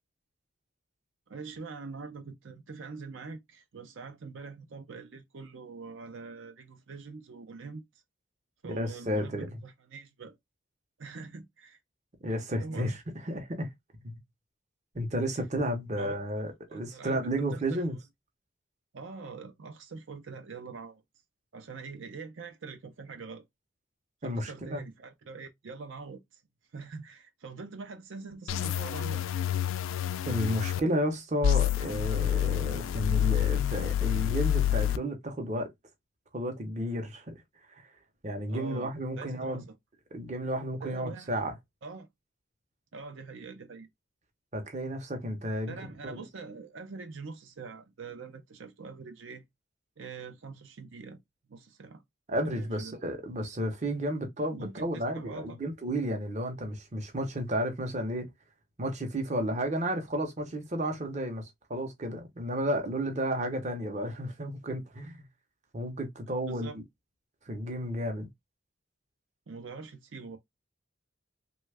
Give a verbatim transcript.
معلش بقى النهارده كنت متفق انزل معاك، بس قعدت امبارح مطبق الليل كله على ليج اوف ليجندز ونمت. يا فالمهم ما ساتر. تصحنيش بقى. يا ساتر. المهم انت لسه بتلعب اه آه، لسه بهزر، عارف بتلعب انت ليج اوف بتخسر فقلت ليجندز؟ اه اخسر، فقلت لا يلا نعوض. عشان ايه ايه الكاركتر اللي كان فيه حاجه غلط، فخسر المشكلة تاني، فقلت له ايه يلا نعوض. ففضلت بقى لحد الساعه ستة صبح اتفرج على فيديوهات. المشكلة يا اسطى، آه، ان ال- ب- الجيمز بتاعت لول بتاخد وقت بتاخد وقت كبير. يعني الجيم اه الواحد انت ممكن عايز يقعد دراسه. الجيم الواحد ممكن ده يقعد واحد. ساعة. اه اه دي حقيقه دي حقيقه. فتلاقي نفسك انت لا لا انا كل- بص، افريج نص ساعه، ده ده اللي اكتشفته، افريج ايه، آه خمسة وعشرين دقيقه، نص ساعه، ما افريج. كانش بس ده. بس في جيم بتطول ممكن بتطول تسرح عادي، او اه. جيم طويل، يعني اللي هو انت مش مش ماتش، انت عارف مثلا ايه، ماتش فيفا ولا حاجه، انا عارف خلاص ماتش فيفا ده عشر دقايق مثلا خلاص كده، انما لا لول ده حاجه تانية بقى. ممكن ممكن بالظبط، تطول في الجيم جامد. وما تعرفش تسيبه.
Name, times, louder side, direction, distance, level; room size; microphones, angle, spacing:
voice 1, 1.3-7.8 8.6-10.3 11.0-11.8 12.6-12.9 15.3-15.4 16.0-16.2 16.7-17.8 18.9-21.0 21.5-23.4 24.2-26.4 26.7-29.2 38.5-39.6 40.8-41.3 41.8-42.1 42.9-43.9 45.7-49.4 50.0-51.2 51.5-52.0 52.4-52.9 54.6-55.6 66.5-66.8 69.5-70.4, right 4 dB, 75° right, 0.5 m, -44 dB
voice 2, 8.7-9.6 12.2-13.7 14.0-14.1 14.9-18.0 24.2-24.8 30.3-35.7 36.3-37.4 37.7-37.9 38.2-39.6 40.1-41.5 44.5-45.7 46.0-46.2 52.3-58.3 58.8-65.2 65.7-66.8 67.5-68.3, equal, 35° right, 0.7 m, -32 dB
sound 1, 28.5-30.8 31.4-35.0, left 11 dB, 85° left, 0.3 m, -28 dB
3.1 x 2.3 x 3.3 m
head